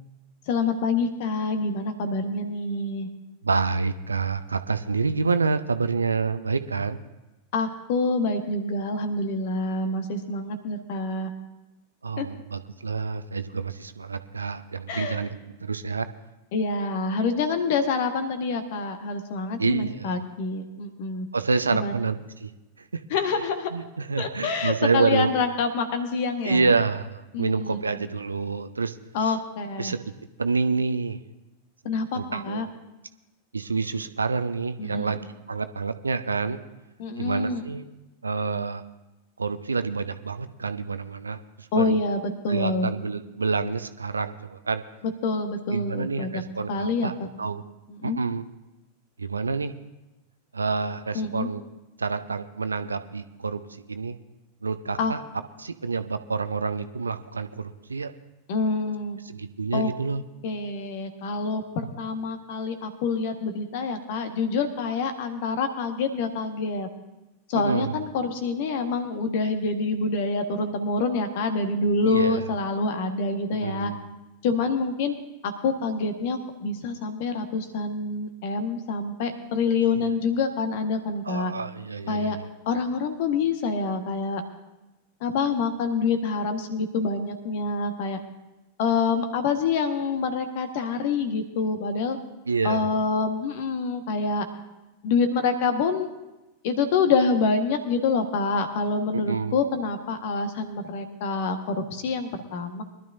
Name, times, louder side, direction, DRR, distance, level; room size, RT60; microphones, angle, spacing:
voice 1, 0.5-3.1 7.5-11.3 12.2-12.3 14.9-15.2 16.5-21.3 21.7-21.9 23.1-23.7 24.2-26.7 27.3-27.8 29.1-29.9 31.8-32.7 34.8-35.2 37.0-37.7 41.7-42.9 45.2-46.4 46.7-47.3 47.9-48.2 51.1-51.5 55.0-55.1 58.5-59.2 59.7-59.9 60.4-66.9 67.5-73.9 74.4-75.1 75.4-81.5 82.1-82.4 82.6-84.4 85.2-88.2 88.8-92.2 92.6-94.4 95.0-96.1 96.6-102.8, left 4 dB, 50° left, 7 dB, 1.5 m, -26 dB
voice 2, 3.4-7.0 12.0-16.1 19.6-20.2 21.3-22.5 22.9-23.0 23.7-25.3 26.4-28.9 29.2-29.3 29.8-30.0 30.4-31.2 32.1-32.6 33.5-36.6 37.2-37.8 38.2-38.8 39.4-42.0 42.5-44.8 45.7-47.1 47.4-47.6 48.0-48.4 49.2-49.7 50.5-51.6 52.0-53.6 53.9-54.2 54.6-55.2 55.6-58.1 59.3-60.2 67.5-68.0 72.0-72.4 73.5-74.1 79.9-80.1 81.3-82.4 92.5-92.9 99.1-99.6, right 4 dB, 75° right, 11 dB, 0.6 m, -28 dB
22.0 x 12.0 x 2.7 m, 1.0 s
figure-of-eight pair, 90°, 0 cm